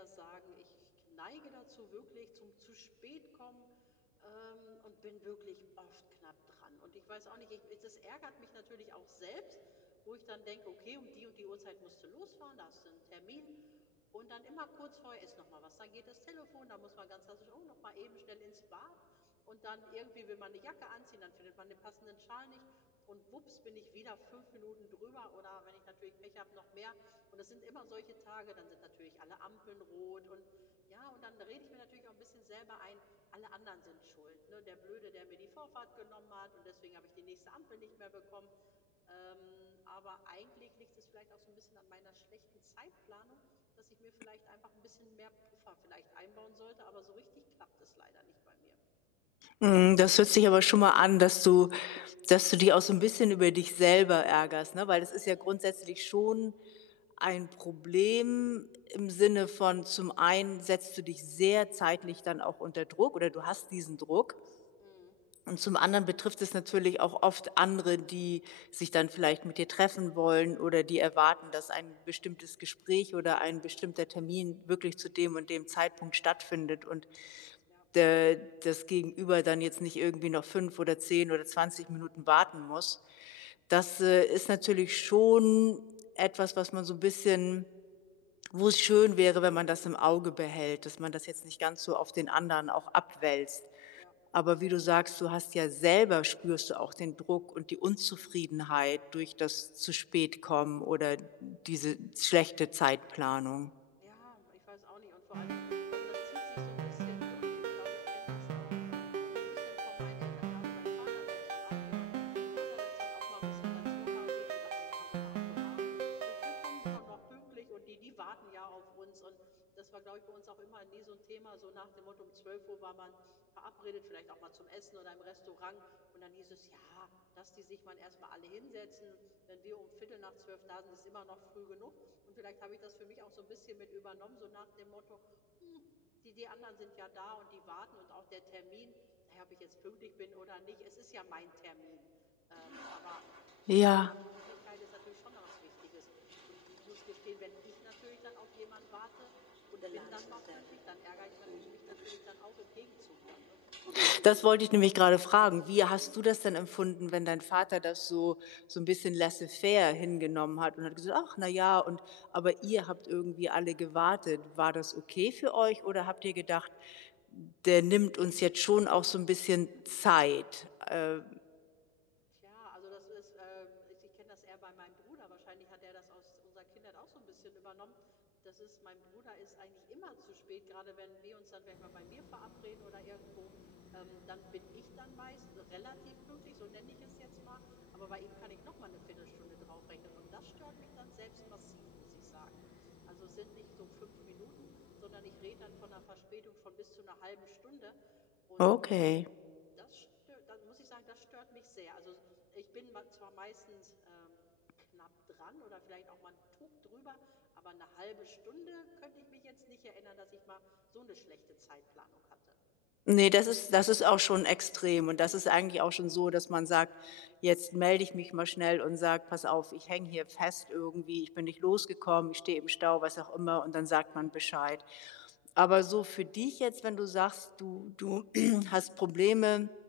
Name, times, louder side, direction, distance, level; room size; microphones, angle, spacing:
voice 1, 0.0-13.8 14.1-33.0 33.3-38.5 39.1-43.4 43.8-48.8 55.0-55.5 64.8-65.2 77.7-77.9 94.0-94.1 98.1-98.4 104.0-127.1 127.3-135.9 136.2-138.9 139.3-142.1 142.5-143.3 143.9-149.3 149.7-153.6 172.3-194.7 195.0-198.7 199.8-204.4 204.8-212.6 224.1-224.4, left 5 dB, 5° left, 2.1 m, -56 dB
voice 2, 49.6-56.5 57.2-64.3 65.5-77.6 77.9-85.8 86.2-87.6 88.5-94.0 94.3-103.7 143.7-144.1 153.9-169.7 170.0-171.3 198.6-199.3 213.1-225.3 225.6-229.7, left 14 dB, 75° left, 0.6 m, -30 dB
sound 1, 105.3-117.0, right 7 dB, 60° right, 1.5 m, -39 dB
sound 2, 142.5-156.2, equal, 15° right, 2.3 m, -54 dB
sound 3, 181.6-196.1, left 7 dB, 25° left, 6.3 m, -59 dB
30.0 x 24.0 x 6.9 m
hypercardioid pair, 125°, 41 cm